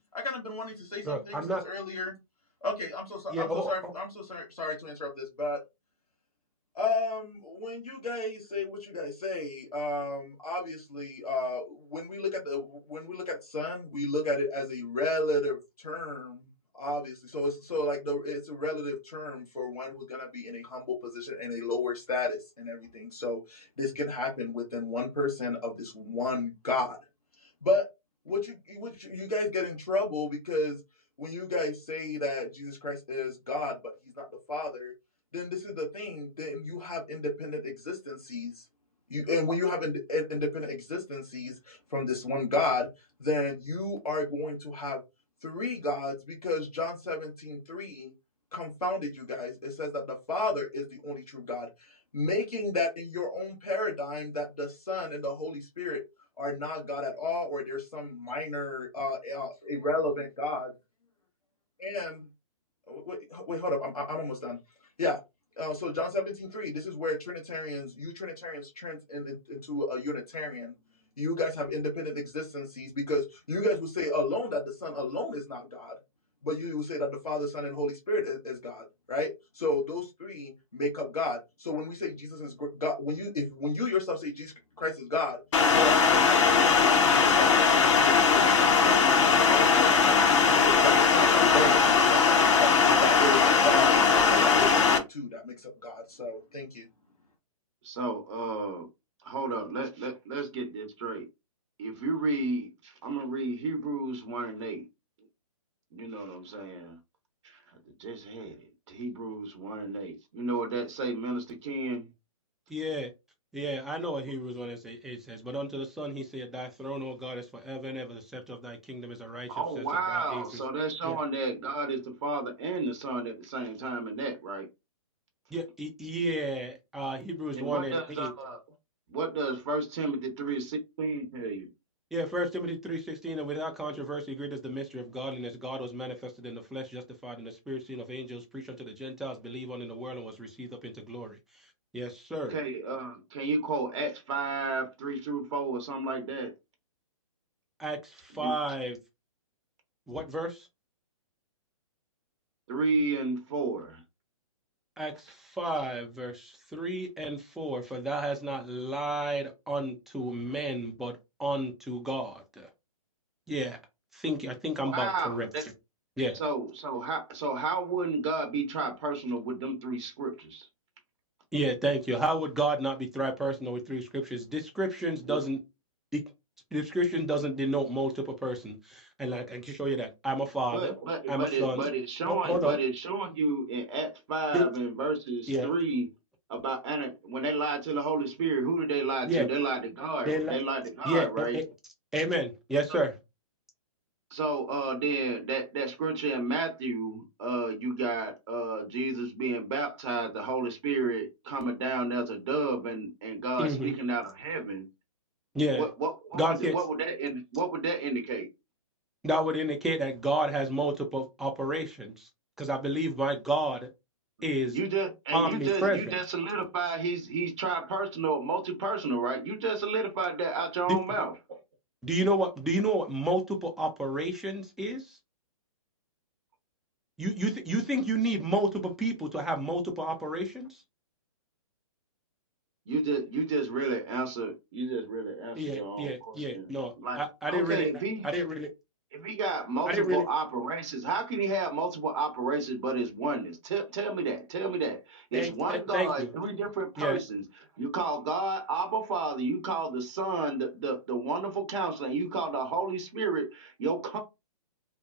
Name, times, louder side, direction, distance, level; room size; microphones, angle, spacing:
voice 1, 0.1-2.1 2.6-5.6 6.7-15.6 15.8-16.5 16.8-27.0 27.6-27.8 28.3-30.8 31.2-33.8 34.2-34.9 35.3-38.6 39.1-42.9 43.2-45.0 45.4-48.1 48.5-56.0 56.4-60.7 61.8-62.3 62.9-64.6 65.0-65.2 65.6-70.7 71.2-75.9 76.4-85.4 85.7-90.2 90.7-96.8, left 2 dB, 90° left, 1.0 m, -32 dB
voice 2, 1.0-1.6 3.3-3.9 112.7-113.1 113.5-119.5 119.7-120.4 121.0-121.2 125.5-128.3 132.1-141.4 141.9-142.5 147.8-149.0 150.1-150.6 155.0-162.7 163.5-163.8 164.1-165.5 166.2-166.4 171.5-175.6 176.1-176.2 176.7-180.9 181.3-181.9 182.3-182.8 184.5-184.6 185.5-185.7 189.3-189.5 190.3-190.5 191.0-191.6 192.1-193.1 203.6-203.9 205.5-205.9 206.3-206.7 209.2-212.3 212.6-213.9 214.4-214.8 215.3-216.2 220.9-221.0 222.0-225.2 227.2-230.7 235.6-237.9 238.2-238.7 239.9-240.3 245.3-246.3 247.0-247.2, right 1 dB, ahead, 0.4 m, -31 dB
sound 1, 85.5-95.0, left 5 dB, 55° left, 0.7 m, -21 dB
voice 3, 97.8-98.9 99.2-101.3 101.8-104.9 105.9-107.0 107.4-107.6 107.9-112.1 119.5-124.7 127.5-128.6 129.1-131.6 142.5-146.5 148.3-148.5 152.7-154.0 164.8-165.6 166.3-170.7 175.3-175.4 180.7-186.1 186.5-191.6 192.9-193.0 194.3-204.9 205.7-208.5 214.7-221.6 232.9-236.7 237.0-237.2 237.5-238.3 239.1-247.4 247.8-254.2, right 3 dB, 50° right, 0.8 m, -31 dB
2.7 x 2.1 x 2.3 m
figure-of-eight pair, 130°, 19 cm